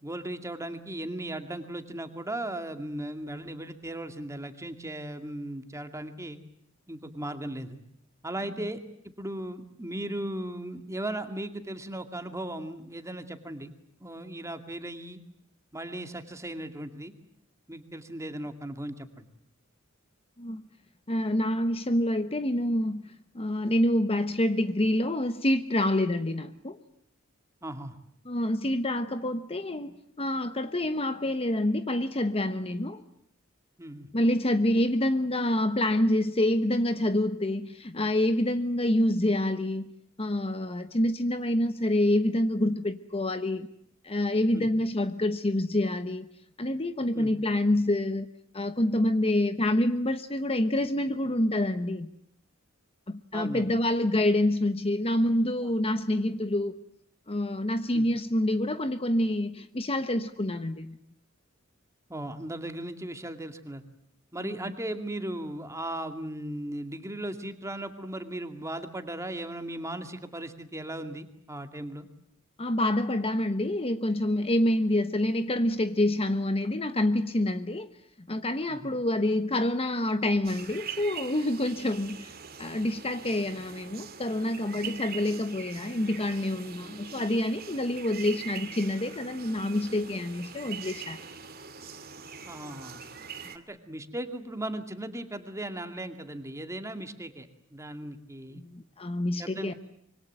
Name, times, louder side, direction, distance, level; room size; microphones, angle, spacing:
voice 1, 0.0-6.4 6.9-7.8 8.2-8.8 9.2-13.7 14.0-15.2 15.7-17.1 17.7-19.3 27.6-28.0 33.8-34.1 44.5-44.7 47.1-47.3 53.3-53.7 55.6-55.7 57.9-58.0 62.1-63.8 64.3-72.1 78.7-78.9 92.4-93.0 93.5-98.6 99.4-99.8, right 1 dB, 15° right, 2.3 m, -37 dB
voice 2, 21.1-23.0 23.3-26.8 28.3-33.0 34.1-39.9 40.2-43.7 44.0-46.3 46.6-48.3 48.5-52.1 53.1-56.8 57.3-61.0 64.4-64.7 72.6-77.9 78.2-82.3 82.6-91.2 98.6-99.7, left 1 dB, 30° left, 1.0 m, -27 dB
sound 1, 80.4-93.6, right 7 dB, 45° right, 2.1 m, -43 dB
26.0 x 24.5 x 9.1 m
head